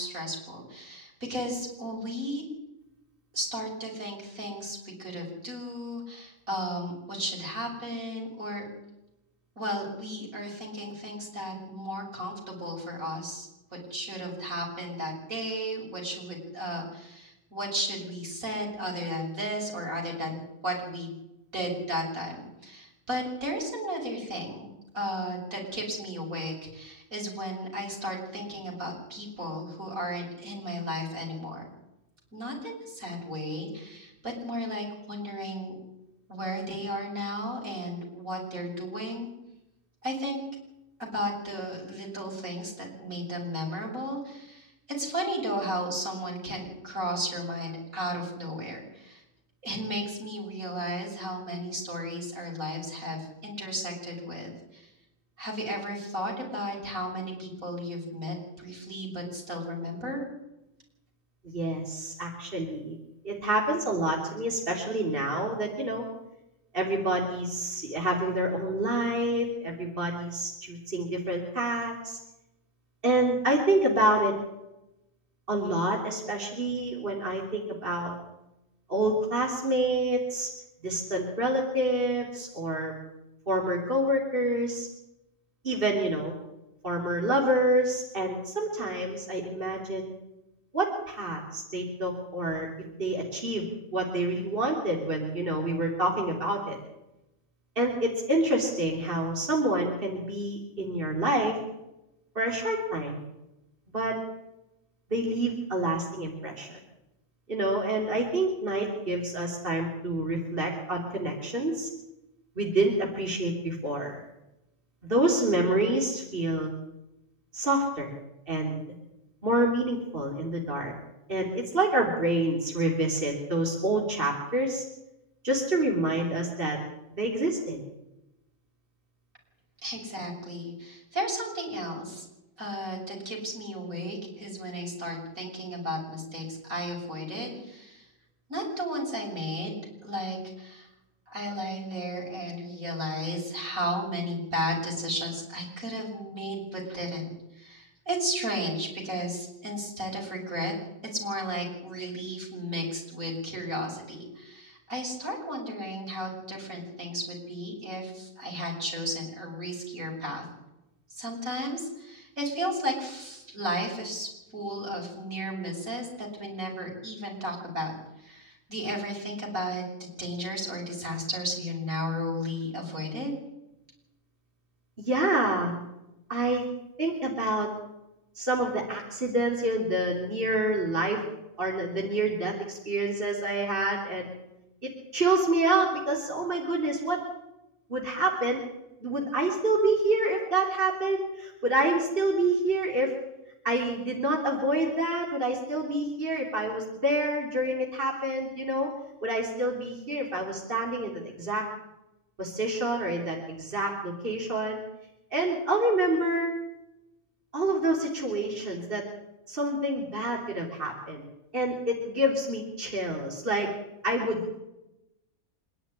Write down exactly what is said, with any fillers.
stressful. Because when we start to think things we could have do, um, what should happen, or well, we are thinking things that more comfortable for us, what should have happened that day, what should uh, what should we said other than this or other than what we did that time. But there's another thing uh, that keeps me awake is when I start thinking about people who aren't in my life anymore. Not in a sad way, but more like wondering where they are now and what they're doing. I think about the little things that made them memorable. It's funny though how someone can cross your mind out of nowhere. It makes me realize how many stories our lives have intersected with. Have you ever thought about how many people you've met briefly but still remember? Yes, actually. It happens a lot to me, especially now that, you know, everybody's having their own life, everybody's choosing different paths. And I think about it a lot, especially when I think about old classmates, distant relatives, or former coworkers, even, you know, former lovers. And sometimes I imagine what paths they took or if they achieved what they really wanted when, you know, we were talking about it. And it's interesting how someone can be in your life for a short time, but they leave a lasting impression. You know, and I think night gives us time to reflect on connections we didn't appreciate before. Those memories feel softer and more meaningful in the dark. And it's like our brains revisit those old chapters just to remind us that they existed. Exactly. There's something else uh, that keeps me awake is when I start thinking about mistakes I avoided, not the ones I made. Like, I lie there and realize how many bad decisions I could have made but didn't. It's strange because instead of regret, it's more like relief mixed with curiosity. I start wondering how different things would be if I had chosen a riskier path. Sometimes it feels like f- life is full of near misses that we never even talk about. Do you ever think about the dangers or disasters you narrowly avoided? Yeah, I think about some of the accidents, you know, the near life or the the near death experiences I had, and it chills me out because, oh my goodness, what would happen? Would I still be here if that happened? Would I still be here if I did not avoid that? Would I still be here if I was there during it happened? You know, would I still be here if I was standing in that exact position or in that exact location? And I'll remember all of those situations that something bad could have happened. And it gives me chills. Like I would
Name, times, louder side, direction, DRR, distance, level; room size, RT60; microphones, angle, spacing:
voice 1, 0.0-2.4 3.3-8.7 9.6-21.2 21.5-31.7 32.3-35.8 36.3-39.3 40.0-40.4 41.0-49.2 49.6-54.9 55.4-60.3 129.8-132.3 132.6-138.1 138.5-140.9 141.3-150.7 151.1-160.5 161.1-167.9 168.2-173.3, equal, 75° right, -1 dB, 7.2 m, -34 dB
voice 2, 61.4-63.0 63.2-66.0 66.7-72.2 73.0-74.3 75.5-78.2 78.9-80.5 80.8-82.9 83.5-84.9 85.6-86.3 86.8-90.1 90.7-92.7 93.0-93.7 93.9-96.8 97.8-101.6 102.4-103.2 103.9-104.2 105.1-106.8 107.5-111.9 112.6-114.2 115.0-116.7 117.5-118.1 118.5-118.8 119.4-120.9 121.3-124.8 125.4-126.8 127.2-127.8 175.0-175.7 176.3-176.7 177.0-177.7 178.4-181.2 181.6-184.3 184.8-187.2 187.9-188.6 189.0-193.1 193.6-198.9 199.2-201.7 202.4-204.8 205.3-206.5 207.5-209.0 209.5-211.2 211.5-213.7 214.0-214.6, right 1 dB, 40° right, -1 dB, 3.6 m, -27 dB
26.0 x 11.0 x 10.0 m, 0.93 s
omnidirectional pair, 1.5 m